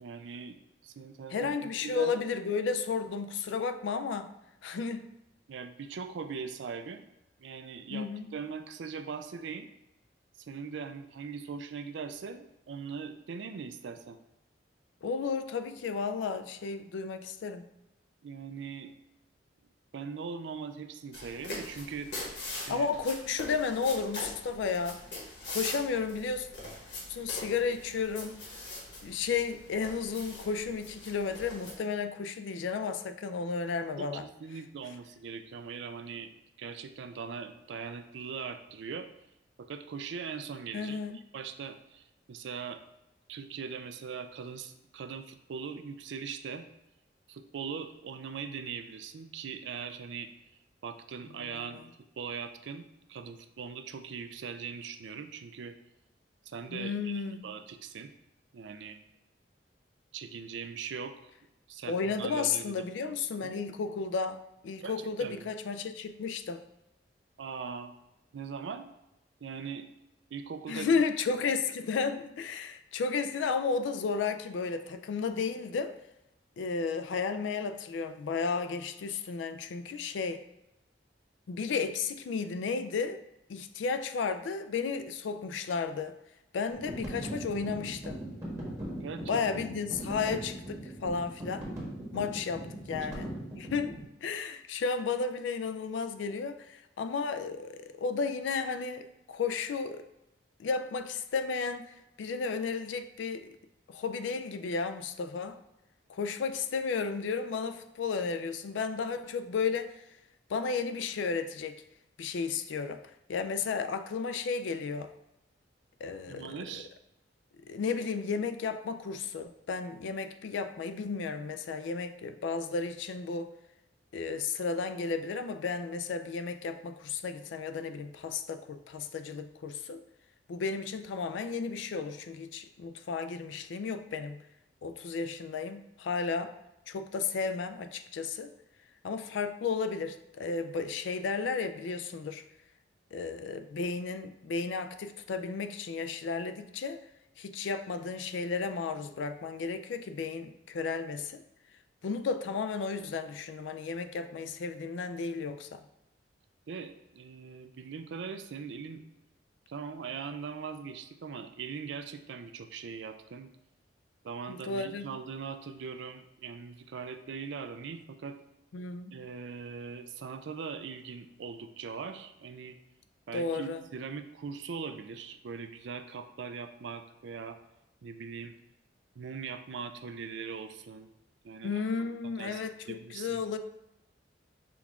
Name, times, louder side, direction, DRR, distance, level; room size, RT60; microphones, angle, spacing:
voice 1, 0.0-1.5 1.8-2.1 5.5-7.1 7.4-9.7 10.4-14.2 18.2-18.9 19.9-22.3 22.7-22.9 34.0-36.3 36.6-39.1 39.6-42.8 43.3-46.7 47.3-50.3 50.8-51.8 52.2-55.7 56.5-58.1 58.5-59.0 60.1-61.3 61.7-63.1 63.4-63.5 64.8-65.5 67.4-67.9 68.3-68.9 69.4-69.9 70.3-71.0 89.0-89.6 116.3-116.9 156.7-159.0 159.7-163.5 164.2-168.4 169.1-172.8 173.3-177.6 178.0-178.5 179.2-181.1 181.4-181.8 182.2-183.4, right 6 dB, 75° right, 9 dB, 0.4 m, -41 dB
voice 2, 1.3-4.3 4.6-5.0 7.9-8.2 15.0-17.6 22.7-25.0 25.5-26.5 27.1-28.4 29.0-34.2 40.7-41.2 51.4-51.9 56.7-57.4 61.9-66.6 70.7-75.9 76.6-80.4 81.5-83.2 83.5-86.1 86.5-88.2 89.3-91.7 92.1-100.0 100.6-103.5 103.9-105.6 106.1-109.9 110.5-111.8 112.2-113.0 113.3-115.1 116.0-116.8 117.7-123.5 124.1-130.0 130.5-134.4 134.8-136.5 136.9-138.5 139.0-142.4 143.1-147.0 147.4-151.4 152.0-155.8 164.5-165.1 168.7-169.1 173.3-173.8 181.6-183.6, left 5 dB, 90° left, 9 dB, 0.4 m, -33 dB
sound 1, 21.1-31.7, left 2 dB, 70° left, 1.3 m, -42 dB
sound 2, 86.7-94.0, right 1 dB, 20° right, 1.3 m, -40 dB
6.0 x 2.4 x 3.5 m, 0.90 s
head